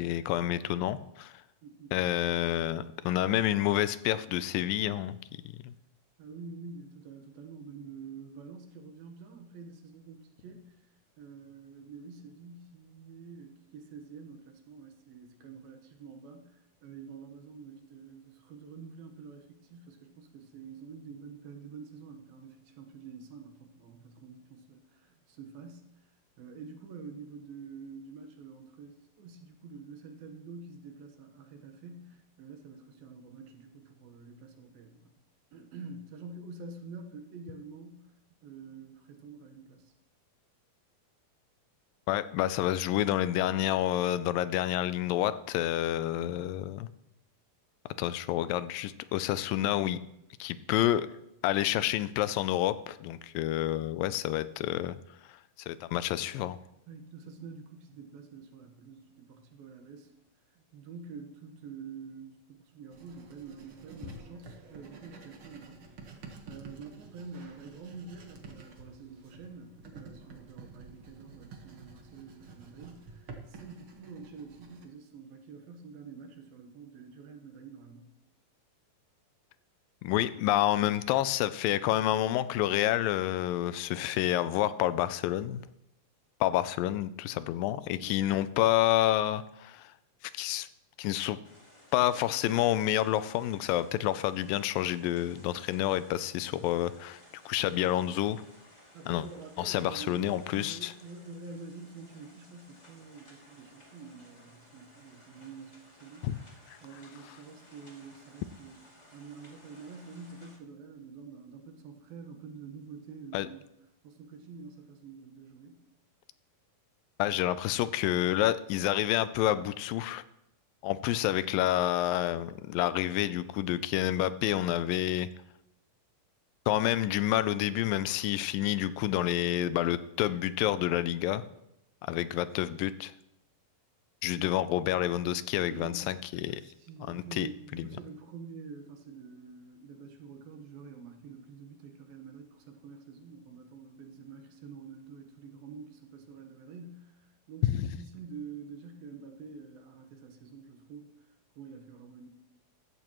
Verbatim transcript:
est quand même étonnant. Euh, on a même une mauvaise perf de Séville, hein, qui... Ah oui, oui, oui, tota- totalement. Même euh, Valence qui revient bien après des saisons compliquées. Euh, mais oui, Séville qui est, qui est seizième au classement, ouais, c'est c'est quand même relativement bas. Euh, ils vont avoir besoin, à mon avis, de, de se re- de renouveler un peu leur effectif parce que je pense que c'est, ils ont eu des bonnes, périodes- des bonnes saisons avec un effectif un peu vieillissant et maintenant il faudra en fait qu'on qu'on se, se fasse. Euh, et du coup, ouais, au niveau de- du match euh, entre aussi du coup le, le Celta Vigo qui se déplace à, à Retafe, euh, là ça va être aussi un gros match du coup pour euh, les places européennes, quoi. Sachant que Osasuna peut également euh, prétendre à une place. Ouais, bah ça va se jouer dans les dernières, euh, dans la dernière ligne droite. euh, Attends, je regarde juste Osasuna, oui, qui peut aller chercher une place en Europe. Donc euh, ouais, ça va être, euh, ça va être un match à suivre. Avec Osasuna du coup qui se déplace euh, sur la pelouse du Deportivo Alavés. Donc euh, toute, euh, toute proportion gardée, ils ont quand même, ils ont quand même une chance euh, de qualification en Europe. Euh, maintenant, quand même, euh, les grandes nouvelles là, pour la, pour la saison prochaine, euh, si on veut en parler des quatorze avec son Barcelone et son Madrid, c'est du coup Ancelotti qui, faisait son, bah, qui va faire son dernier match sur le banc de- du Real Madrid normalement. Oui, bah en même temps, ça fait quand même un moment que le Real euh, se fait avoir par le Barcelone, par Barcelone tout simplement, et qui n'ont pas, qui, s- qui ne sont pas forcément au meilleur de leur forme. Donc ça va peut-être leur faire du bien de changer de d'entraîneur et de passer sur euh, du coup Xabi Alonso, un Après, après ancien le, Barcelonais en plus. le, le- le Real Madrid sous Ancelotti, je crois que c'est très classique des champions, hein, euh, c'est un peu c'est une domination absolue. Euh, donc ça reste, euh, ça reste un, un vrai palmarès. Mais oui, peut-être que le Real a besoin d'un d'un peu de sang frais, un peu de nouveauté Ah, dans, dans son coaching et dans sa façon de, de jouer. ah, j'ai l'impression que là, ils arrivaient un peu à bout de souffle. En plus, avec la l'arrivée du coup de Kylian Mbappé, on avait quand même du mal au début, même s'il finit du coup dans les bah, le top buteur de la Liga avec vingt-neuf buts, juste devant Robert Lewandowski avec vingt-cinq qui est Si, un qui est, T du coup, c'est le premier, euh, enfin, c'est le, il a battu le record du joueur ayant marqué le plus de buts avec le Real Madrid pour sa première saison. Donc on attend Benzema, Cristiano Ronaldo et tous les grands noms qui sont passés au Real de Madrid. Donc c'est difficile de, de dire que Mbappé euh, a raté sa saison, je trouve. Pour moi, il a fait vraiment une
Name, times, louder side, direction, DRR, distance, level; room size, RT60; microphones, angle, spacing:
voice 1, 0.0-1.3 1.9-5.2 5.6-5.7 42.1-46.9 48.0-50.0 50.4-51.1 51.4-55.0 55.3-55.4 55.7-56.6 80.0-85.6 86.4-89.9 90.3-90.7 91.0-91.4 91.9-97.2 97.5-98.4 99.1-99.3 99.6-100.9 106.2-106.4 113.3-113.5 117.2-120.2 120.8-125.3 126.7-131.4 132.1-133.1 134.2-136.6 137.1-137.5 147.7-147.9, left 13 dB, 80° left, 14 dB, 2.2 m, -29 dB
voice 2, 1.6-2.0 6.2-10.8 11.2-25.9 26.4-35.2 35.5-38.2 38.4-39.9 56.9-60.1 60.5-65.9 66.5-78.1 88.0-88.3 98.9-106.4 106.8-108.8 109.1-113.7 114.0-115.8 134.3-134.5 135.5-136.1 136.6-152.3, right 5 dB, 85° right, 4 dB, 3.1 m, -47 dB
Writing, 62.9-74.9, right 4 dB, 50° right, 1.8 m, -50 dB
sound 1, 91.4-110.6, left 1 dB, 15° left, 1.5 m, -58 dB
14.5 x 13.5 x 3.1 m, 0.84 s
omnidirectional pair, 4.1 m